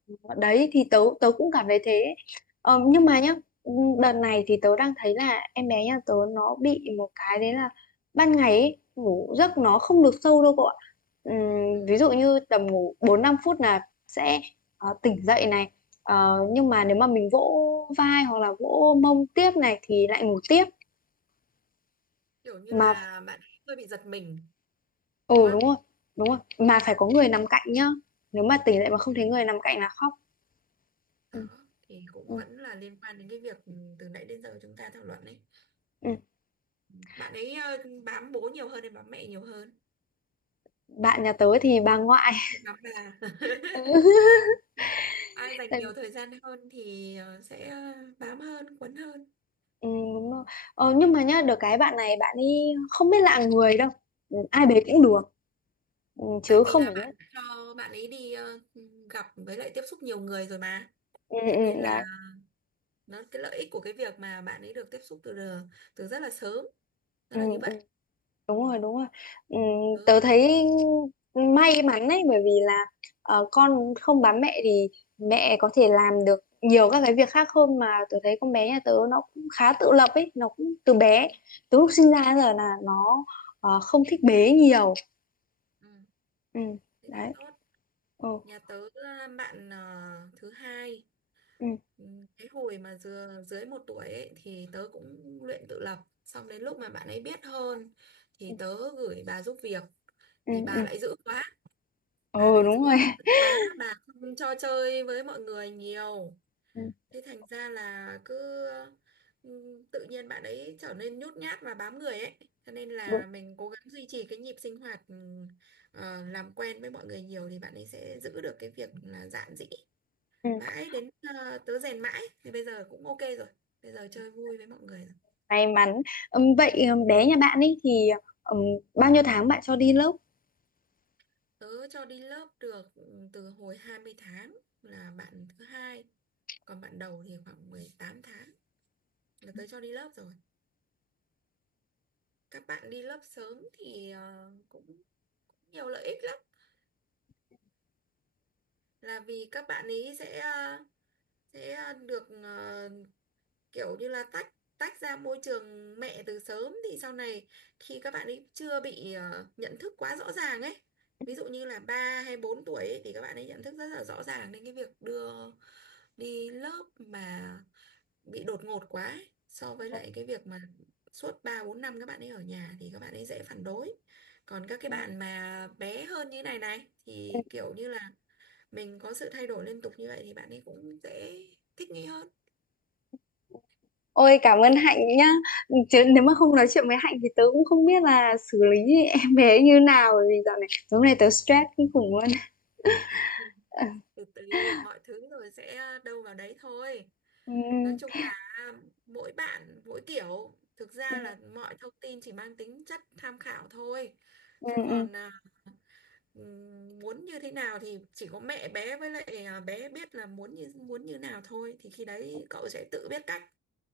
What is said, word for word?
Đấy, thì tớ tớ cũng cảm thấy thế. Ờ, nhưng mà nhá, đợt này thì tớ đang thấy là em bé nhà tớ nó bị một cái đấy là ban ngày ấy, ngủ giấc nó không được sâu đâu cậu ạ. Ừm, ví dụ như tầm ngủ bốn năm phút là sẽ ờ, tỉnh dậy này. Ờ, nhưng mà nếu mà mình vỗ vai hoặc là vỗ mông tiếp này thì lại ngủ tiếp. Kiểu như Mà là bạn hơi bị giật mình, ừ, đúng đúng không? rồi, đúng rồi, mà phải có người nằm cạnh nhá. Nếu mà tỉnh dậy mà không thấy người nằm cạnh là khóc. Ừ. Đó, thì cũng Ừ. vẫn là liên quan đến cái việc, từ nãy đến giờ chúng ta thảo luận ấy. Ừ. Bạn ấy, ơ, bám bố nhiều hơn hay bám mẹ nhiều hơn? Bạn nhà tớ thì bà ngoại. Bám bà. Ai dành Tại- nhiều thời gian hơn thì, ờ, sẽ, ơ, bám hơn, quấn hơn. ừ, đúng rồi. Ờ, nhưng mà nhá, được cái bạn này bạn ấy không biết lạ người đâu. Ừ, ai bế cũng được. Ừ, Tại chứ vì không là phải nhất. bạn cho bạn ấy đi, ơ, gặp với lại tiếp xúc nhiều người rồi mà. Ừ, ừ, Nên là đấy. nó cái lợi ích của cái việc mà bạn ấy được tiếp xúc từ đờ từ rất là sớm, nó Ừ, là như ừ, vậy. đúng rồi, đúng rồi. Ừ, Ừ, tớ thấy may mắn đấy, bởi vì là ờ, con không bám mẹ thì mẹ có thể làm được nhiều các cái việc khác hơn, mà tớ thấy con bé nhà tớ nó cũng khá tự lập ấy, nó cũng từ bé, từ lúc sinh ra đến giờ là nó ờ, không thích bế nhiều. ừm, Ừ, thế thì đấy. tốt. Ừ, Nhà tớ, a, bạn, ờ, thứ hai, ừ, ừm, cái hồi mà dừa dưới một tuổi ấy, thì tớ cũng luyện tự lập, xong đến lúc mà bạn ấy biết hơn thì tớ gửi bà giúp việc, ừ, thì bà ừ. lại giữ quá, bà Ừ, lại đúng giữ rồi. quá, bà không cho chơi với mọi người nhiều. Ừ, Thế thành ra là cứ, ừm, tự nhiên bạn ấy trở nên nhút nhát và bám người ấy. Cho nên đúng. là mình cố gắng duy trì cái nhịp sinh hoạt, ừm, ờ, làm quen với mọi người nhiều thì bạn ấy sẽ giữ được cái việc là dạn dĩ. Ừ. Mãi đến ờ, tớ rèn mãi thì bây giờ cũng ok rồi. Bây giờ chơi vui với mọi người rồi. May mắn. Ừm, vậy ừm, bé nhà bạn ấy thì ừm, bao nhiêu tháng bạn cho đi lớp? Tớ cho đi lớp được ừm, từ hồi hai mươi tháng là bạn thứ hai. Còn bạn đầu thì khoảng mười tám tháng là tớ cho đi lớp rồi. Các bạn đi lớp sớm thì ờ, cũng, cũng nhiều lợi ích lắm, là vì các bạn ấy sẽ ờ, sẽ ờ, được ờ, kiểu như là tách tách ra môi trường mẹ từ sớm, thì sau này khi các bạn ấy chưa bị ờ, nhận thức quá rõ ràng ấy, ví dụ như là ba hay bốn tuổi ấy, thì các bạn ấy nhận thức rất là rõ ràng, nên cái việc đưa đi lớp mà bị đột ngột quá ấy, so với lại cái việc mà suốt ba bốn năm các bạn ấy ở nhà thì các bạn ấy dễ phản đối. Còn các cái bạn mà bé hơn như này này thì kiểu như là mình có sự thay đổi liên tục như vậy thì bạn ấy cũng dễ thích nghi hơn. Ôi, cảm ơn Hạnh nhá. Chứ nếu mà không nói chuyện với Hạnh thì tớ cũng không biết là xử lý em bé như nào, bởi vì dạo này tối nay tớ stress kinh khủng luôn. Ừ. Từ từ mọi thứ rồi sẽ đâu vào đấy thôi. Ừ, Nói chung là mỗi bạn mỗi kiểu, thực ừ, ra là mọi thông tin chỉ mang tính chất tham khảo thôi, ừ, chứ ừ, còn à, ừm, muốn như thế nào thì chỉ có mẹ bé với lại à, bé biết là muốn như muốn như nào thôi, thì khi đấy cậu sẽ tự biết cách.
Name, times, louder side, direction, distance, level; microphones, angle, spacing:
voice 1, 0.2-2.4 2.6-3.4 3.7-7.7 8.1-10.8 11.2-13.8 14.2-14.5 14.8-15.7 16.1-20.7 22.7-23.0 25.3-25.8 26.2-28.0 28.3-30.1 31.3-31.5 32.3-32.4 36.0-36.2 41.0-42.6 43.7-45.3 45.7-45.9 49.8-53.9 54.3-55.2 56.2-57.1 61.3-62.0 67.3-67.8 68.5-72.9 73.2-74.9 75.2-81.4 81.7-85.0 86.5-86.8 87.1-87.3 88.2-88.4 91.6-91.8 100.5-100.9 102.3-103.7 106.8-106.9 113.1-113.2 120.4-120.6 125.5-128.2 128.5-130.2 177.3-177.4 184.2-192.5 192.8-193.5 193.7-194.0 194.5-194.8 197.5-198.3 204.6-205.1, left 5 dB, 30° left, 0.9 m, -21 dB
voice 2, 22.4-24.5 25.3-25.6 29.1-29.4 31.3-35.6 36.9-39.8 42.5-43.9 44.3-44.4 44.8-44.9 45.4-49.3 56.5-60.9 61.5-62.5 63.1-66.7 67.3-67.8 68.5-68.8 69.9-70.1 81.2-81.4 85.8-86.1 87.0-87.6 88.4-91.1 92.0-99.9 100.2-101.5 102.4-103.1 103.4-106.4 107.1-109.0 109.4-112.4 112.7-119.8 120.6-123.5 123.8-125.2 131.6-136.1 136.7-138.5 139.4-140.4 142.5-145.0 145.7-146.4 149.0-150.9 151.5-153.1 153.7-154.5 154.8-160.8 161.3-168.0 168.2-169.3 169.5-170.9 171.1-182.3 184.6-184.8 193.4-193.6 194.2-197.1 197.8-205.4 205.7-213.5, right 5 dB, 35° right, 4.5 m, -40 dB
cardioid pair, 90°, 30 cm